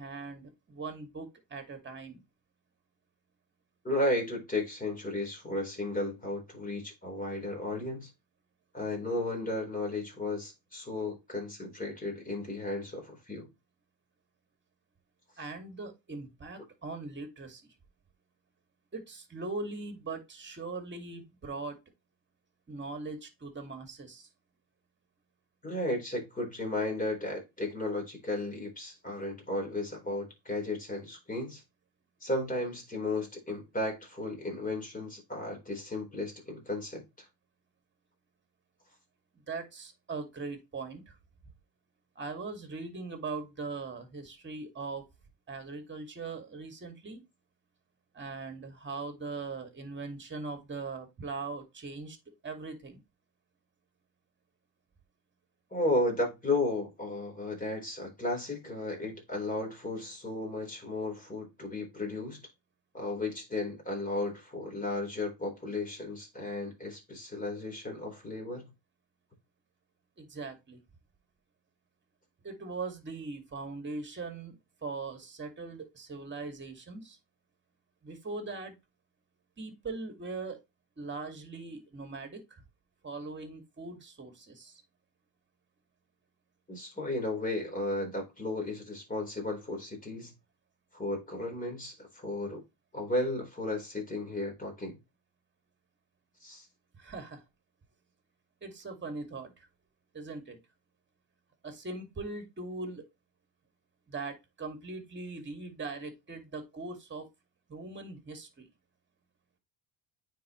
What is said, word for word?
and one book at a time. Right, it would take centuries for a single thought to reach a wider audience. And no wonder knowledge was so concentrated in the hands of a few. And the impact on literacy. It slowly but surely brought knowledge to the masses. Yeah, it's a good reminder that technological leaps aren't always about gadgets and screens. Sometimes the most impactful inventions are the simplest in concept. That's a great point. I was reading about the history of agriculture recently and how the invention of the plow changed everything. Oh, the plow, uh, that's a classic. Uh, it allowed for so much more food to be produced, uh, which then allowed for larger populations and a specialization of labor. Exactly. It was the foundation for settled civilizations. Before that, people were largely nomadic, following food sources. So, in a way, uh, the plow is responsible for cities, for governments, for, uh, well, for us sitting here talking. It's a funny thought, isn't it? A simple tool that completely redirected the course of human history.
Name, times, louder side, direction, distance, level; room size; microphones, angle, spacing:
voice 1, 0.0-2.2 15.4-17.6 18.9-21.8 22.7-24.3 39.5-41.2 42.2-45.0 45.5-47.2 48.1-52.2 52.4-53.0 70.2-70.8 72.4-74.6 74.8-77.2 78.0-78.7 79.6-80.6 81.0-82.6 83.0-84.8 97.0-97.4 98.6-99.7 100.1-100.6 101.6-103.1 104.1-107.3 107.7-108.7, right 3 dB, 25° right, 2.2 m, -40 dB
voice 2, 3.8-8.1 8.7-13.5 25.6-31.6 32.2-37.3 55.7-62.4 62.9-68.7 86.7-90.3 90.9-92.6 92.9-95.0 96.4-96.7, left 2 dB, 20° left, 4.1 m, -34 dB
9.2 x 4.6 x 3.1 m
supercardioid pair, 90°, 45 cm